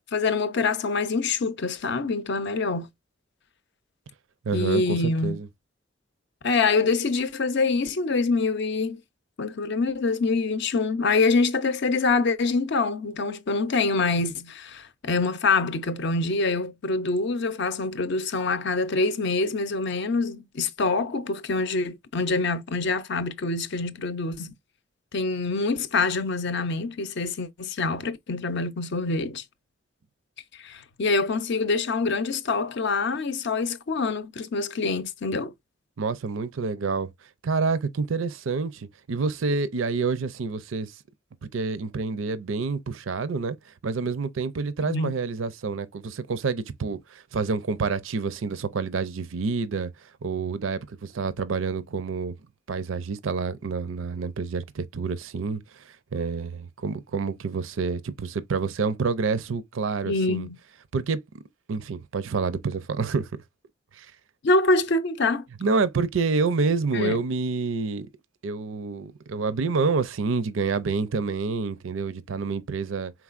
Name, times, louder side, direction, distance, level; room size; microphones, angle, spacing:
voice 1, 0.1-2.9 4.5-5.4 6.4-9.0 9.4-24.5 25.1-29.4 30.6-35.5 44.9-45.1 60.0-60.6 64.4-65.5 66.9-67.2, left 3 dB, 60° left, 0.6 m, -25 dB
voice 2, 4.4-5.5 36.0-37.1 37.4-40.9 41.5-43.6 43.8-49.9 50.2-52.3 52.7-60.5 60.9-61.2 61.7-63.3 64.0-64.1 65.6-68.1 68.4-73.1, right 4 dB, 75° right, 0.5 m, -28 dB
4.6 x 3.8 x 2.4 m
head